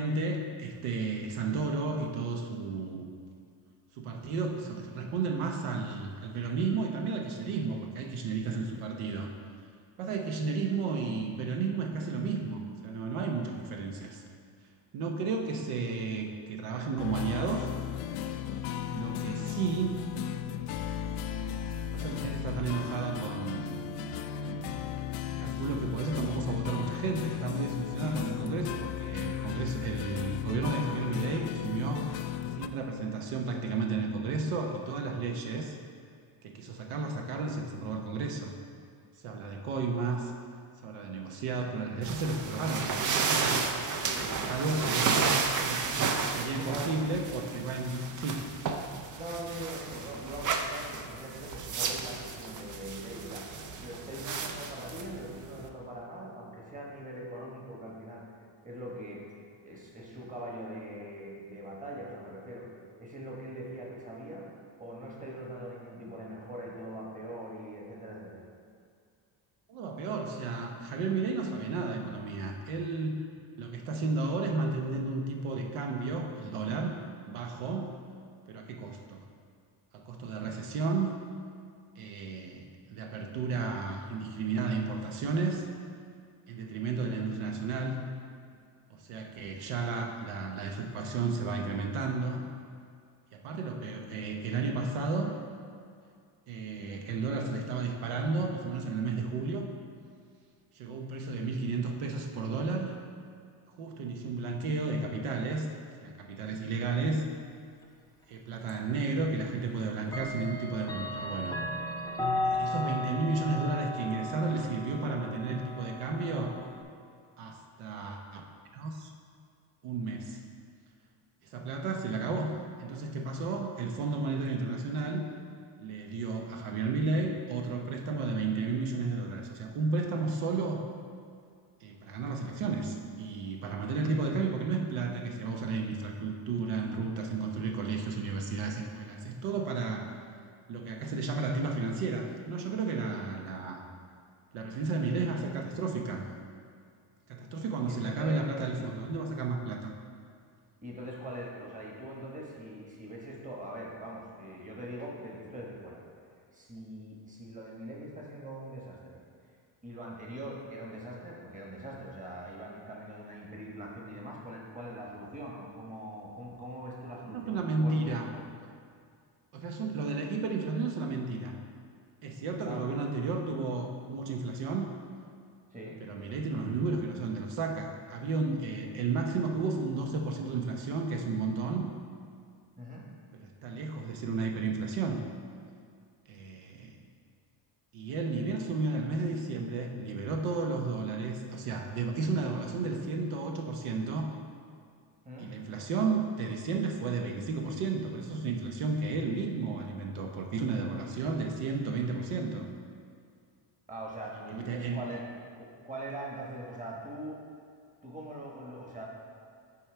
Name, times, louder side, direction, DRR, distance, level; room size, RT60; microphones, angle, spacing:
voice 1, 0.0-3.1 4.0-9.3 10.0-14.2 14.9-17.7 18.9-20.0 21.9-23.8 25.4-32.2 32.6-35.8 36.4-38.5 39.2-40.3 40.8-42.9 44.2-45.1 45.6-46.0 46.3-48.5 69.7-73.2 73.6-77.0 77.3-78.0 78.5-79.3 79.9-81.2 82.0-85.7 86.5-88.1 88.9-92.5 93.3-95.3 96.5-99.7 100.7-103.0 103.8-105.7 106.0-107.3 108.3-111.6 112.4-116.6 117.4-118.4 118.7-119.1 119.8-120.4 121.4-125.3 125.8-130.8 131.8-140.1 140.7-143.8 144.5-146.2 147.3-149.9 167.3-168.3 169.5-171.6 172.2-174.9 176.0-181.9 183.3-185.3 186.3-187.0 187.9-194.3 195.4-202.7 204.5-205.0, right 4 dB, 80° right, 2 dB, 0.9 m, -33 dB
sound 1, 17.0-32.7, left 10 dB, 85° left, 0.6 m, -35 dB
sound 2, 42.0-55.7, right 5 dB, 40° right, 0.5 m, -32 dB
voice 2, 44.0-45.3 46.1-47.1 49.1-53.5 53.8-58.3 58.6-59.3 59.6-68.5 114.1-114.3 147.8-148.9 150.8-156.0 156.5-159.2 159.8-168.5 172.6-172.8 175.7-176.3 182.8-183.1 195.2-195.5 203.9-205.3 205.6-207.4 208.0-209.1, right 1 dB, 15° right, -2 dB, 1.2 m, -42 dB
Clock, 108.7-108.8 110.0-116.8, left 1 dB, 10° left, 0.5 m, -35 dB
8.5 x 4.6 x 4.5 m, 2.2 s
cardioid pair, 145°, 49 cm